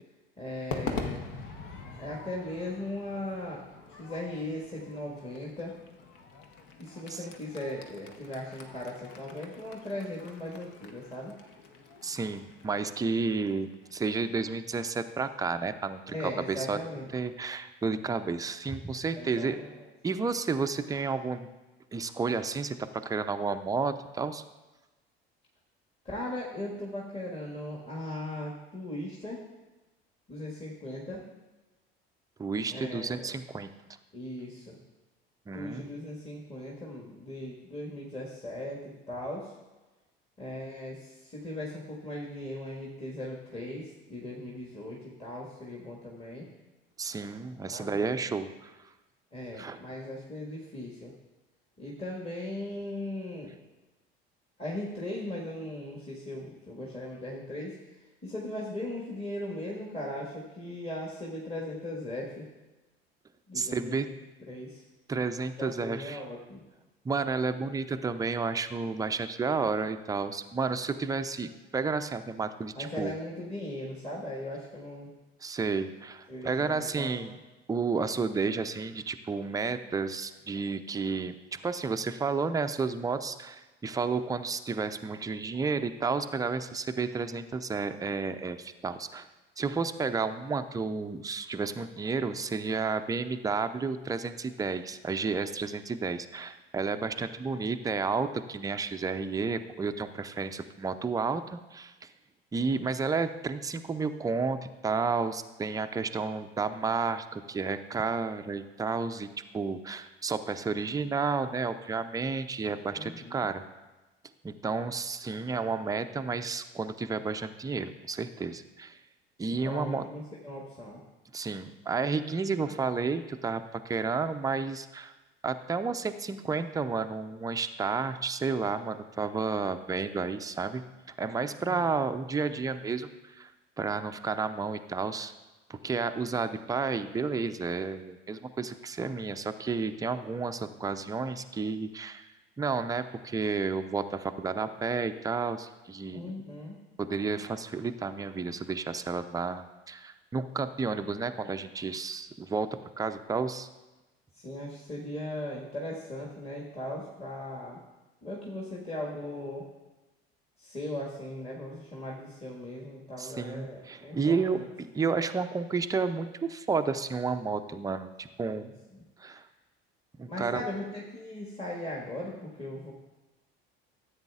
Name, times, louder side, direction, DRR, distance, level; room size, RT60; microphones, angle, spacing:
voice 1, 0.4-1.2 2.0-3.6 3.9-5.8 6.8-11.3 16.1-17.1 19.2-19.7 26.0-29.4 30.3-31.2 32.7-33.3 34.1-34.8 35.5-39.5 40.4-46.5 47.6-48.0 49.3-51.1 51.8-53.5 54.6-57.8 58.2-62.5 63.5-64.1 64.5-64.8 65.6-66.6 72.7-75.1 76.3-77.3 112.9-113.5 119.6-121.0 131.6-131.8 146.1-146.8 154.3-157.8 158.2-159.6 160.6-164.7 168.5-169.4 170.3-172.9, left 1 dB, 20° left, -4 dB, 1.7 m, -38 dB
Crowd / Fireworks, 0.7-15.1, left 4 dB, 65° left, 1.1 m, -44 dB
voice 2, 12.0-16.8 17.1-19.6 20.0-21.5 21.9-24.4 32.4-33.7 35.5-35.9 47.0-48.7 49.6-49.8 63.5-64.1 65.1-66.2 67.0-73.1 75.4-77.3 77.7-89.3 89.6-102.1 102.5-109.3 109.5-113.6 114.4-119.0 119.4-120.0 121.3-125.1 125.4-130.8 131.2-133.5 133.8-135.3 135.7-142.3 142.6-146.3 147.0-153.7 163.2-168.7 169.2-169.4 170.2-170.6, right 4 dB, 10° right, 9 dB, 0.5 m, -31 dB
14.0 x 8.1 x 2.4 m, 1.1 s
figure-of-eight pair, 65°, 31 cm